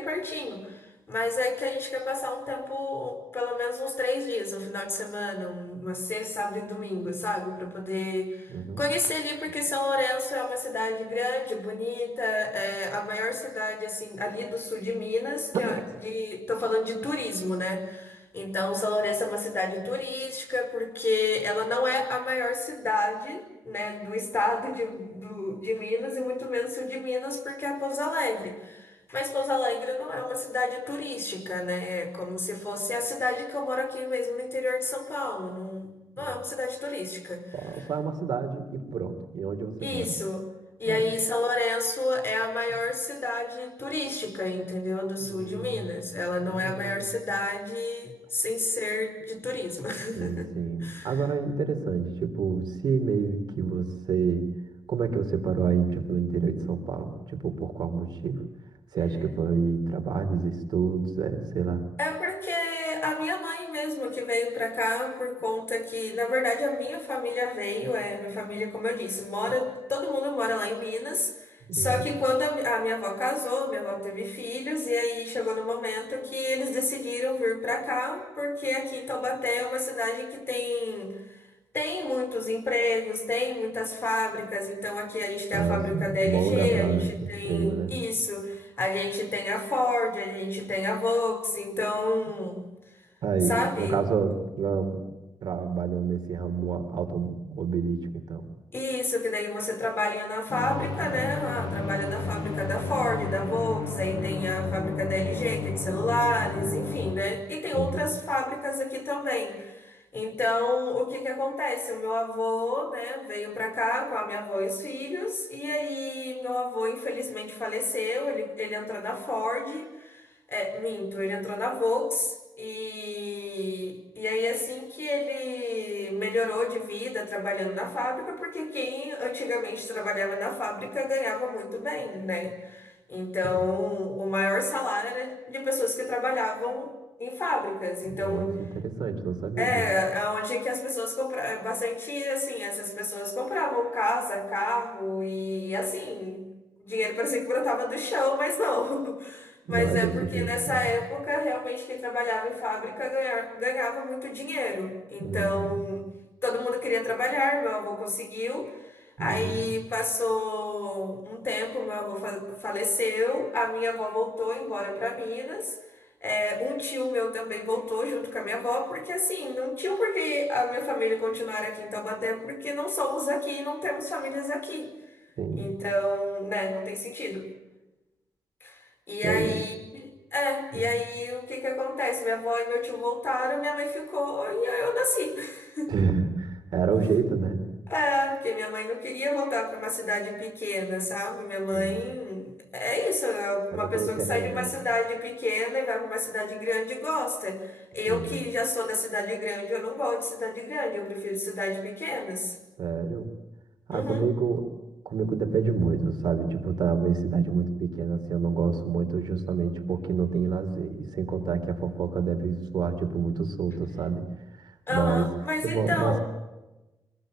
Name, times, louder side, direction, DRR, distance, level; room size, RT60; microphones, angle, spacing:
voice 1, 0.0-37.9 39.8-40.5 40.8-50.5 50.8-51.1 62.0-81.5 81.7-92.7 93.5-94.0 98.7-136.9 137.2-138.6 139.6-146.5 146.8-156.0 156.4-165.7 166.2-174.9 175.6-177.5 178.6-185.9 187.9-202.6 203.9-204.3 214.9-216.2, left 2 dB, 35° left, 7 dB, 5.0 m, -30 dB
voice 2, 8.5-8.8 15.5-15.7 36.2-36.3 37.5-40.1 40.9-41.0 45.2-45.9 46.4-47.1 50.2-54.5 54.9-58.4 58.9-61.8 71.7-72.1 85.5-87.9 93.2-95.1 95.4-98.5 107.7-108.0 138.1-139.9 149.7-150.9 155.2-155.7 159.2-159.7 175.4-175.6 179.2-179.5 180.7-180.9 185.9-187.6 191.7-192.0 193.7-194.8 198.1-198.3 202.8-203.3 203.9-204.6 205.1-214.2 214.6-215.3 215.6-216.2, right 5 dB, 80° right, 7 dB, 3.6 m, -28 dB
sound 1, 100.5-107.1, left 4 dB, 75° left, 6.7 m, -32 dB
25.0 x 21.5 x 9.1 m, 1.0 s
wide cardioid pair, 150°, 7 cm